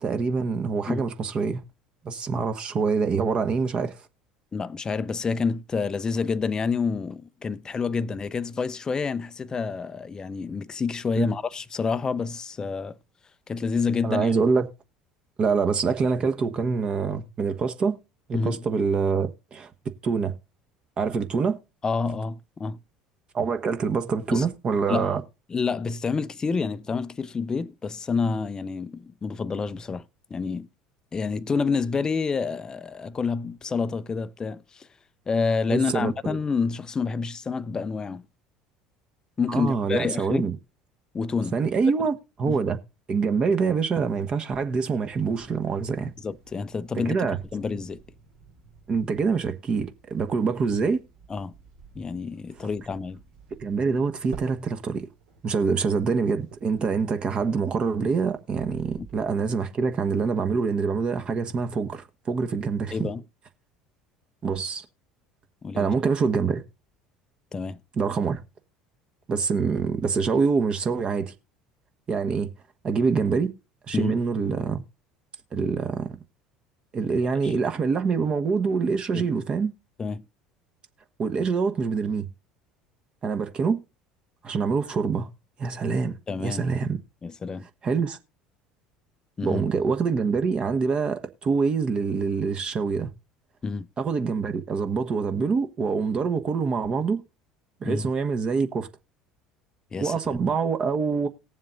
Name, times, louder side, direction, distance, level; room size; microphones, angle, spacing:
voice 1, 0.0-1.6 2.0-4.0 11.2-11.3 14.0-14.7 15.4-18.0 18.3-20.3 21.0-21.6 23.3-25.2 35.7-36.4 39.5-40.5 41.5-42.8 43.1-46.1 47.0-47.4 48.9-51.0 53.6-55.1 55.4-63.1 64.4-64.8 65.8-66.6 68.0-68.4 69.3-71.3 72.1-72.5 72.8-73.5 73.9-74.8 75.5-76.2 76.9-79.7 81.2-82.3 83.2-83.8 84.4-85.3 85.6-86.2 86.4-87.0 87.8-88.2 89.4-93.1 94.0-97.2 97.8-98.9 100.0-101.3, right 5 dB, 35° right, 1.3 m, -25 dB
voice 2, 4.5-13.0 13.5-14.3 18.3-18.6 21.8-22.8 24.3-24.5 24.9-25.1 25.5-30.0 30.3-30.7 31.1-34.9 35.3-38.2 39.4-40.4 41.1-41.5 41.8-41.9 42.5-42.6 46.2-47.2 47.5-48.0 51.3-51.5 52.0-53.2 59.0-59.1 62.9-63.2 65.6-65.9 67.5-67.8 73.9-74.2 77.4-77.5 79.1-79.3 80.0-80.2 86.3-86.6 87.2-87.7 89.4-89.6 93.6-93.9 97.8-98.1 99.9-100.1, left 5 dB, 25° left, 0.6 m, -28 dB
sound 1, 45.0-59.2, right 6 dB, 60° right, 2.4 m, -50 dB
19.0 x 7.4 x 2.6 m
figure-of-eight pair, 65°, 3 cm